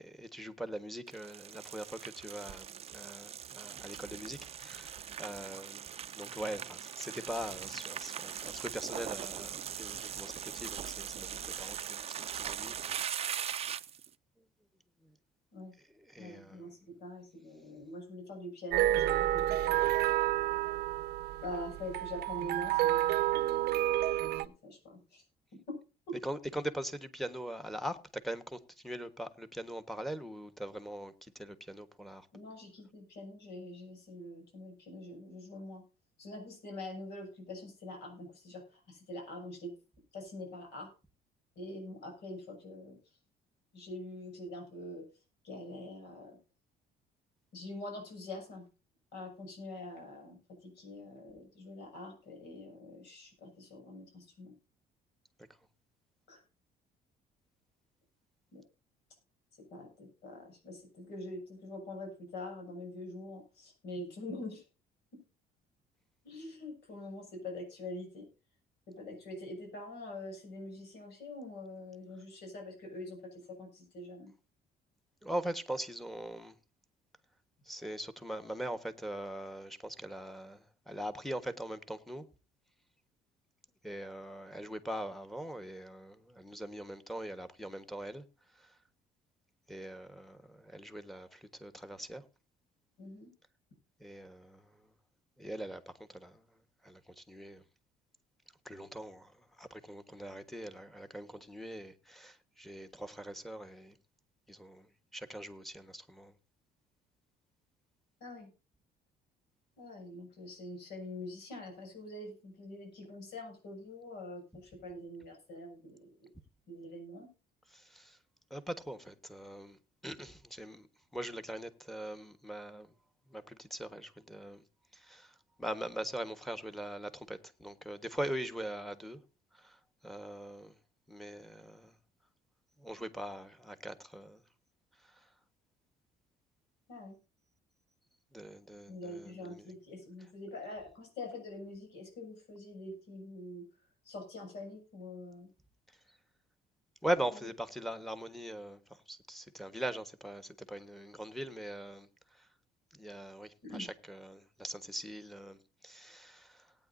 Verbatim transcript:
et, et tu joues pas de la musique euh, la première fois que tu vas euh, à l'école de musique. Euh, donc ouais, enfin, c'était pas un, un, un truc personnel. Euh, j'ai commencé petit, donc c'est c'est mes parents qui qui m'ont mis. Ouais, Et ouais, euh, non, c'était pareil. c'est le- Moi, je voulais faire du piano. Il fallait que j'apprenne les notes. Ça, je parle. et quand et quand t'es passé du piano à, à la harpe, t'as quand même continué le, pa- le piano en parallèle ou t'as vraiment quitté le piano pour la harpe? Non, j'ai quitté le piano, j'ai j'ai laissé le, tomber le piano, je, je jouais moins. Parce que d'un coup, c'était ma nouvelle occupation, c'était la harpe. D'un coup, c'était genre, ah, c'était la harpe, donc j'étais fascinée par la harpe. Et bon, après, une fois que j'ai eu que c'était un peu galère, euh, j'ai eu moins d'enthousiasme à continuer à pratiquer, euh, jouer la harpe, et euh, je suis partie sur un autre instrument. D'accord. Bon, c'est pas, peut-être pas, je sais pas, c'est peut-être que je, peut-être que je reprendrai plus tard dans mes vieux jours, mais tout le monde, pour le moment, c'est pas d'actualité. C'est pas d'actualité. Et tes parents, euh, c'est des musiciens aussi, ou euh, ils ont juste fait ça parce que eux, ils ont pratiqué ça quand ils étaient jeunes? Ouais, en fait, je pense qu'ils ont. C'est surtout ma, ma mère, en fait, euh, je pense qu'elle a, elle a appris en fait en même temps que nous. Et euh, elle jouait pas avant et euh, elle nous a mis en même temps et elle a appris en même temps elle. Et euh, elle jouait de la flûte traversière. Mhm. Et, euh, et elle, elle a, par contre, elle a, elle a continué plus longtemps. Après qu'on qu'on ait arrêté, elle a, elle a quand même continué. Et j'ai trois frères et sœurs et ils ont chacun joue aussi un instrument. Ah oui. Ah, et donc euh, c'est une famille de musiciens à la fin. Est-ce que vous avez vous faisiez des petits concerts entre vous euh, pour, je sais pas, des anniversaires, des, des événements? Euh, pas trop en fait. Euh, j'ai- moi je joue de la clarinette. Euh, ma, ma plus petite sœur, elle jouait de. Ma, ma, ma sœur et mon frère jouaient de la, la trompette. Donc euh, des fois eux ils jouaient à, à deux. Euh, mais euh, on jouait pas à, à quatre euh, Ah oui. de, de, Vous avez pu de- faire de un musique. petit. Est-ce que vous faisiez pas, ah, quand c'était la fête de la musique, est-ce que vous faisiez des petits vous- sorties en famille pour. euh, Ouais, bah on faisait partie de la- l'harmonie. euh, Enfin, c'était c'était un village, hein, c'est pas, c'était pas une, une grande ville, mais euh, il y a, oui, à chaque euh, la Sainte-Cécile, euh,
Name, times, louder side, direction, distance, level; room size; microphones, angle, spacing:
voice 1, 0.0-5.8 6.1-13.4 15.0-15.2 15.9-16.6 26.2-32.3 75.2-76.6 77.6-82.3 83.8-88.2 88.5-88.8 89.7-92.2 94.0-94.9 95.4-96.4 96.8-97.6 98.6-104.0 104.5-106.3 117.7-118.2 118.5-120.9 121.1-122.9 123.3-124.6 124.9-129.2 129.5-130.8 131.1-131.9 132.8-134.4 135.0-135.3 138.3-139.7 147.0-152.5 152.9-156.7, right 1 dB, ahead, 1.4 m, -42 dB
sound 1, 1.1-14.1, right 9 dB, 35° right, 0.5 m, -41 dB
voice 2, 16.2-20.1 21.4-25.2 25.5-25.8 26.1-26.2 32.3-35.8 36.2-39.7 40.1-40.9 41.6-43.0 43.7-45.1 45.4-46.4 47.5-48.7 49.1-54.5 56.3-56.4 58.5-58.6 59.7-64.6 66.2-68.3 68.9-74.3 93.0-93.3 108.2-108.5 109.8-116.3 116.7-117.3 136.9-137.1 138.9-143.7 144.0-145.5 153.6-153.9, left 1 dB, 75° left, 6.9 m, -45 dB
sound 2, 18.7-24.5, right 14 dB, 70° right, 0.7 m, -30 dB
19.0 x 9.3 x 2.7 m
cardioid pair, 110°, 17 cm